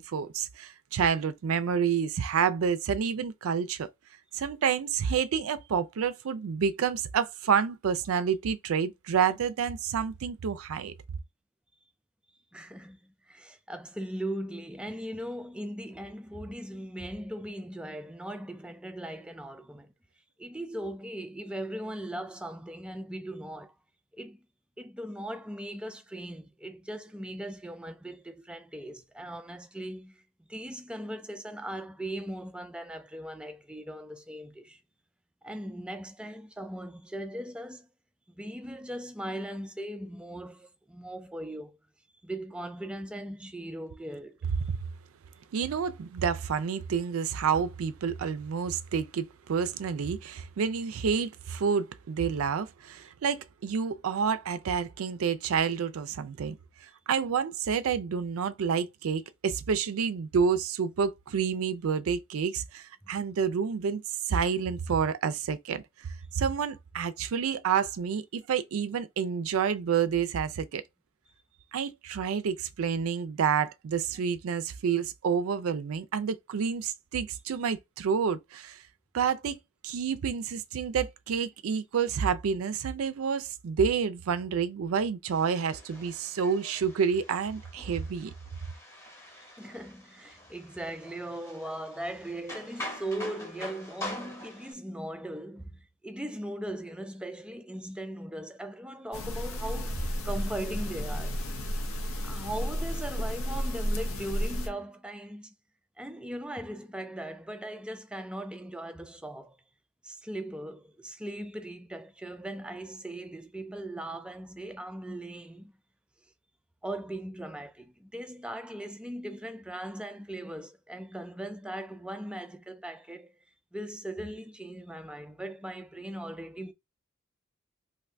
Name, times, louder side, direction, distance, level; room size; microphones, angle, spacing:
voice 1, 0.0-3.9 4.3-10.9 44.7-44.8 45.5-56.6 57.1-70.8 71.7-78.8 79.1-79.6 79.8-88.3, right 6 dB, 80° right, 0.4 m, -29 dB
voice 2, 12.5-19.9 20.4-23.7 24.1-24.4 24.8-34.8 35.4-37.9 38.4-41.8 42.2-44.4 63.0-63.1 89.5-101.4 102.2-105.5 106.0-109.6 110.0-115.7 116.8-123.4 123.7-126.7, right 1 dB, 5° right, 0.3 m, -39 dB
sound 1, 85.3-94.7, left 1 dB, 15° left, 0.8 m, -44 dB
sound 2, 99.1-104.7, equal, 80° left, 0.7 m, -32 dB
2.5 x 2.5 x 3.3 m
head